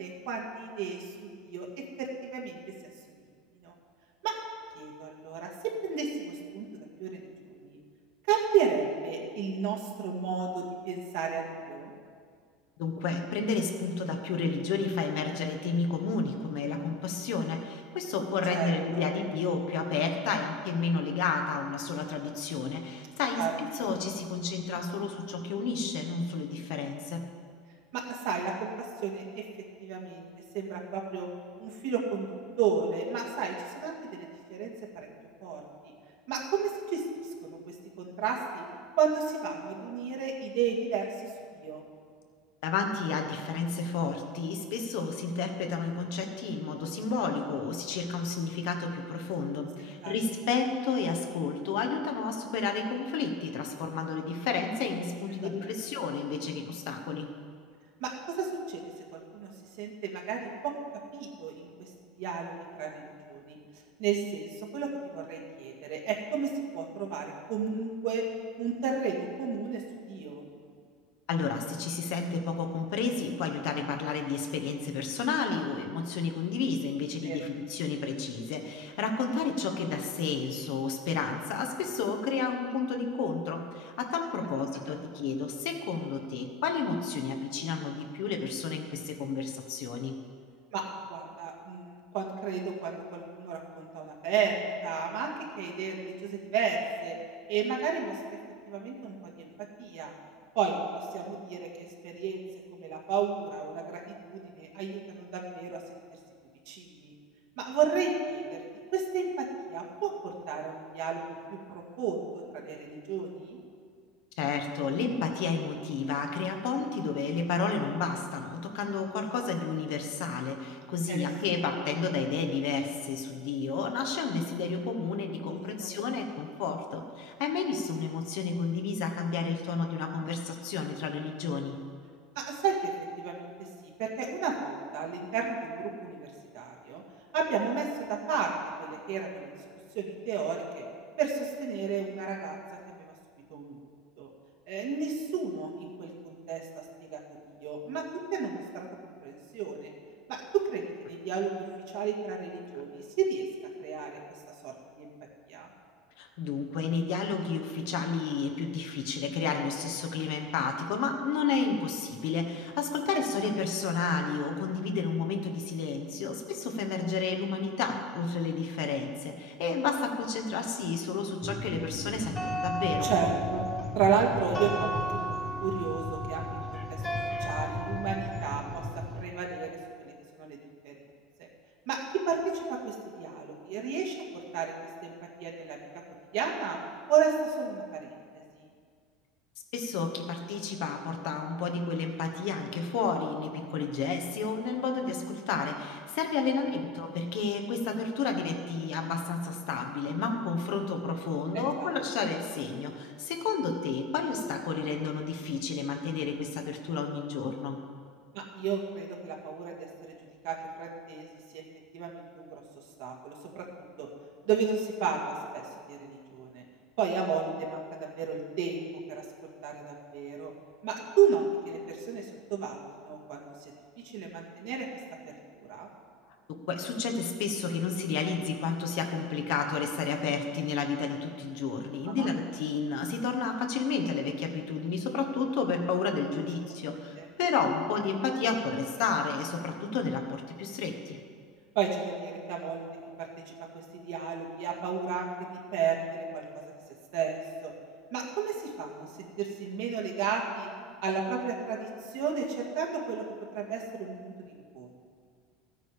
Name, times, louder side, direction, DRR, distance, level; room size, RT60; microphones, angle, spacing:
voice 1, 0.0-1.7 2.0-2.6 3.6-3.7 4.2-4.3 4.7-5.5 5.8-7.2 7.6-7.8 8.3-11.9 18.5-19.1 23.4-23.5 27.9-29.4 29.8-30.3 30.5-31.3 31.6-35.1 35.4-35.6 36.3-38.6 39.0-41.8 49.8-50.2 58.0-58.8 59.1-59.5 59.8-60.7 61.1-61.7 62.2-63.6 64.0-68.2 68.6-70.4 77.2-77.5 90.7-90.8 91.1-97.1 97.5-98.2 98.7-99.5 99.8-100.1 100.6-101.7 102.0-102.4 102.7-105.8 106.7-107.1 107.6-108.6 108.9-111.2 111.5-113.6 121.1-121.3 125.5-125.9 132.4-132.9 133.2-133.5 133.8-136.3 136.5-137.0 137.3-138.5 138.8-139.5 139.9-140.8 141.2-142.6 143.0-143.1 143.5-143.8 144.2-144.3 144.7-146.6 147.1-147.2 147.6-148.0 148.3-149.9 150.3-153.4 153.8-154.2 154.6-155.1 155.5-155.7 173.0-173.7 173.9-177.0 177.4-178.9 179.1-180.6 180.8-180.9 181.4-181.5 181.9-182.0 182.3-184.7 185.0-185.1 185.4-185.8 186.3-186.8 187.1-188.1 188.5-188.6 196.5-196.6 201.5-201.9 208.3-209.7 210.0-210.1 210.4-211.3 211.5-211.6 211.9-212.6 213.0-213.6 214.0-214.1 214.5-215.6 215.9-216.6 217.0-217.8 218.2-219.2 219.6-220.5 220.8-223.7 224.0-224.9 225.6-225.9 232.1-232.4 237.2-237.3 241.8-242.8 243.2-243.5 243.9-246.4 247.1-247.7 248.1-250.7 251.0-253.2 253.5-254.3 254.7-255.0, right 6 dB, 75° right, 1 dB, 1.9 m, -32 dB
voice 2, 12.8-27.2 42.6-57.3 71.3-90.2 114.4-131.8 152.7-152.8 156.2-173.1 189.7-207.8 226.5-241.2, left 5 dB, 75° left, 5 dB, 1.3 m, -31 dB
sound 1, 171.4-179.2, left 1 dB, 10° left, 1.0 m, -34 dB
14.0 x 9.2 x 5.0 m, 2.1 s
cardioid pair, 150°, 0 cm